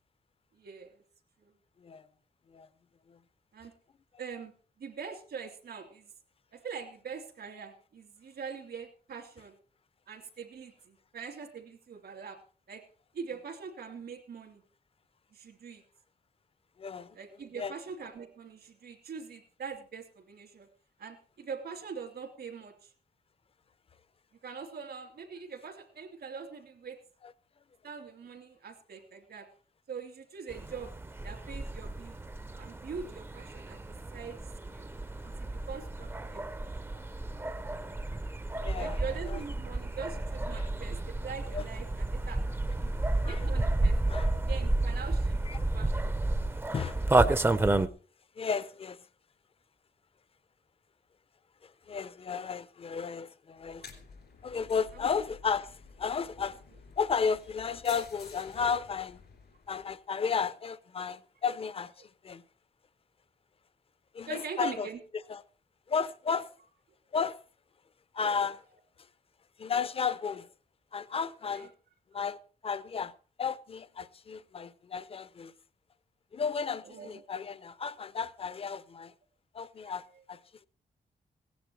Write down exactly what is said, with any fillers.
Yes, true. Yeah, yeah, you're right. And um, the best choice now is, I feel like the best career is usually where passion and stability, financial stability overlap. Like if your passion can make money, you should do it. Yeah, Like if your yeah, passion can make money, you should do it. Choose it. That's the best combination. And if your passion does not pay much, you can also now, maybe if your passion, maybe you can just maybe wait, start with money aspect like that. So you should choose a job that pays your bills and build your passion as a side skill until it becomes profitable. So if you yeah, always need money, just choose money first, stabilize your life, and later get money first. Then you can now shift to passion. Pocket something on. yes, yes, yes. You're right. You're right. You're right. Okay, but I want to ask. I want to ask. What are your financial goals, and how can can my career help my help me achieve them in So this can you come kind of again? situation? What what what are financial goals, and how can Okay. my career help me achieve my financial goals? You know, when I'm choosing a career now, how can that career of mine help me have achieve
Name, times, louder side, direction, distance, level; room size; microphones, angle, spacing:
voice 1, 0.5-1.0 1.4-1.5 3.5-3.7 4.2-4.5 4.8-6.1 6.5-9.5 10.1-12.4 12.7-12.8 13.1-14.6 15.3-15.8 17.1-20.7 21.0-22.9 24.4-27.0 27.8-29.5 29.9-30.9 31.2-32.2 32.6-34.4 34.7-34.9 35.2-36.4 38.8-42.4 42.8-43.0 43.2-44.0 44.5-45.4 45.7-46.1 53.9-54.0 55.2-55.3 64.3-65.0 70.0-70.1 71.5-71.7 76.8-77.2 79.8-79.9, right 6 dB, 75° right, 2.7 m, -43 dB
voice 2, 16.8-17.2 17.5-17.7 27.2-27.3 36.9-37.0 38.6-39.4 40.6-40.7 41.5-41.6 43.2-43.5 44.1-44.3 45.5-45.7 46.7-47.0 48.4-49.0 51.6-53.9 54.4-56.6 57.0-59.2 59.7-62.4 64.1-64.9 65.3-65.4 65.9-66.5 67.1-67.4 68.1-68.6 69.6-70.5 70.9-71.7 72.1-72.4 72.6-73.1 73.4-75.5 76.3-79.1 79.5-80.7, left 6 dB, 35° left, 0.6 m, -33 dB
sound 1, 30.5-47.9, right 2 dB, 15° right, 0.5 m, -31 dB
sound 2, 53.6-60.0, left 5 dB, 80° left, 3.2 m, -52 dB
16.5 x 10.5 x 4.5 m
wide cardioid pair, 160°, 17 cm